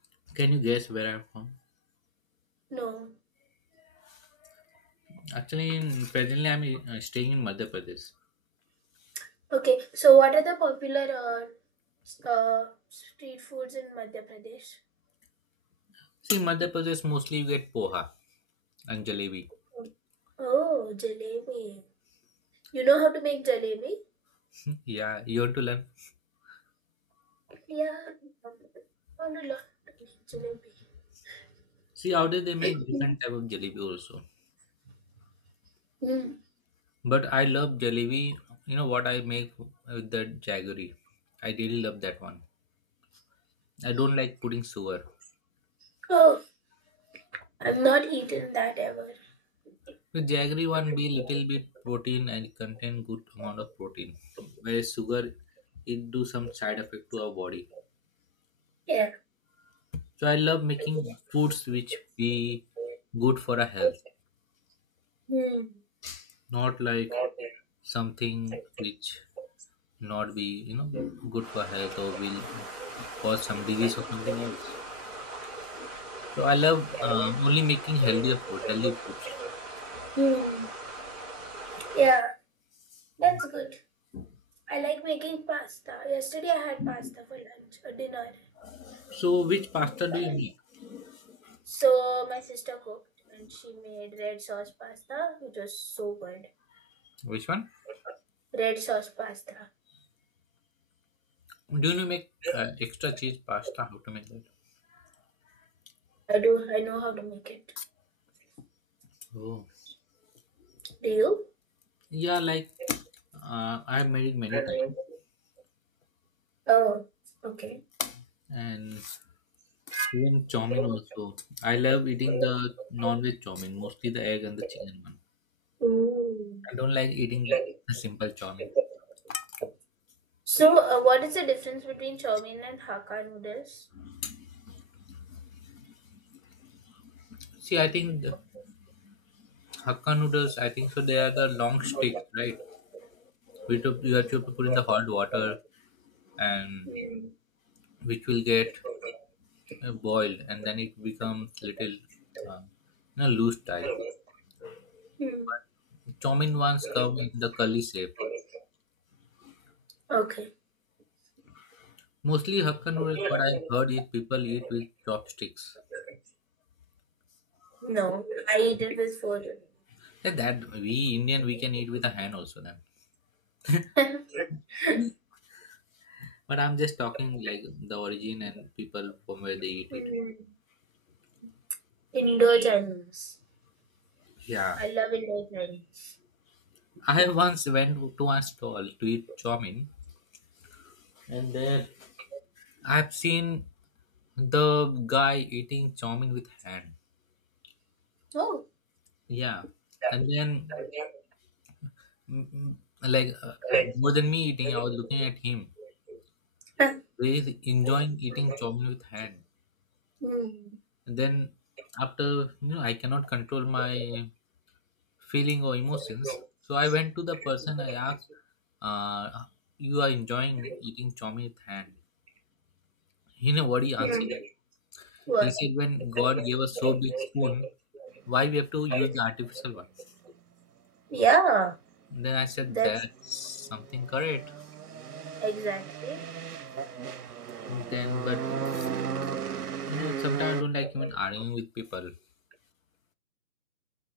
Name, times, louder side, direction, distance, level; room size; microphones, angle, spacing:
voice 1, 0.3-1.6 4.0-4.2 5.1-8.1 16.2-18.1 18.8-19.4 24.5-26.1 26.5-26.6 30.3-30.5 32.0-34.2 37.0-38.4 38.7-40.9 41.4-42.4 43.8-45.0 50.1-55.3 55.9-57.6 60.2-62.6 63.1-63.9 66.0-67.2 67.8-69.2 70.0-75.1 75.7-75.9 76.4-79.3 84.1-84.3 86.8-87.1 88.6-91.6 93.4-93.5 97.2-97.7 101.7-104.4 107.8-107.9 109.3-109.6 112.1-113.0 113.3-114.8 118.0-118.2 118.5-119.2 119.9-125.2 126.6-127.5 127.9-128.6 129.3-129.6 133.9-134.8 135.7-135.9 137.6-138.4 139.0-139.1 139.7-142.8 143.5-145.6 146.3-146.9 148.0-148.8 149.8-152.0 152.4-152.6 153.2-153.9 154.6-154.8 155.5-155.6 156.2-158.1 159.4-159.5 161.6-161.9 162.2-165.7 170.0-172.8 173.6-173.9 174.5-174.6 175.0-175.1 175.5-175.7 176.1-180.0 184.4-184.8 187.0-189.9 190.8-192.1 192.8-193.6 194.4-196.9 199.3-199.7 200.1-200.9 202.3-205.7 207.2-209.4 211.1-211.5 211.9-214.3 215.3-216.4 216.7-218.2 218.8-219.5 219.8-221.9 223.4-224.1 224.9-225.1 225.4-227.7 228.3-229.8 232.1-234.5 237.7-238.9 239.9-242.1, left 4 dB, 60° left, 0.7 m, -29 dB
voice 2, 2.7-3.1 9.2-11.5 12.2-14.8 19.7-19.9 20.4-21.8 22.7-24.0 27.7-28.1 28.4-28.6 29.2-29.6 30.3-30.6 31.3-31.4 32.6-33.1 36.0-36.4 46.1-46.4 47.6-49.2 49.7-49.8 53.4-53.5 58.9-59.2 62.8-62.9 63.8-63.9 65.3-65.7 67.1-67.5 68.5-68.6 69.4-69.5 70.9-71.1 72.8-72.9 73.8-73.9 74.3-74.5 77.0-77.3 78.0-78.3 78.6-78.9 79.4-79.5 80.2-80.7 81.9-82.3 83.2-83.8 84.7-87.0 87.3-88.4 90.1-90.4 91.7-93.0 93.3-96.5 98.1-98.2 98.5-99.7 102.4-102.6 106.3-107.6 111.0-111.5 114.5-115.2 116.7-117.0 117.4-117.8 119.9-120.2 120.7-121.0 122.3-122.5 123.0-123.1 124.8-124.9 125.8-126.7 127.4-127.7 128.6-128.7 129.6-129.7 130.5-133.8 141.9-142.0 144.7-144.8 145.5-145.6 146.9-147.3 148.8-148.9 149.7-149.8 152.4-152.5 153.8-154.1 155.2-155.5 156.8-157.1 158.2-158.4 160.1-160.5 163.2-163.7 165.9-166.2 167.8-169.6 174.0-174.4 174.7-175.0 178.2-178.3 179.9-180.3 181.4-181.5 182.1-183.3 184.8-186.1 192.3-192.4 198.3-198.6 200.0-200.2 200.7-201.1 203.6-203.9 204.6-205.0 205.8-206.2 206.8-207.0 207.8-208.0 208.3-208.6 210.2-210.7 213.9-214.0 216.0-216.4 220.6-220.8 224.0-224.5 225.3-225.5 226.2-226.4 226.8-227.5 228.0-228.1 228.9-229.1 231.1-231.8 232.7-233.0 235.4-236.2 240.8-241.1, right 5 dB, 45° right, 0.8 m, -28 dB
sound 1, 71.4-82.2, right 2 dB, 25° right, 2.4 m, -41 dB
sound 2, 233.1-240.6, right 7 dB, 80° right, 0.6 m, -35 dB
4.6 x 2.2 x 2.9 m
figure-of-eight pair, 155°, 45 cm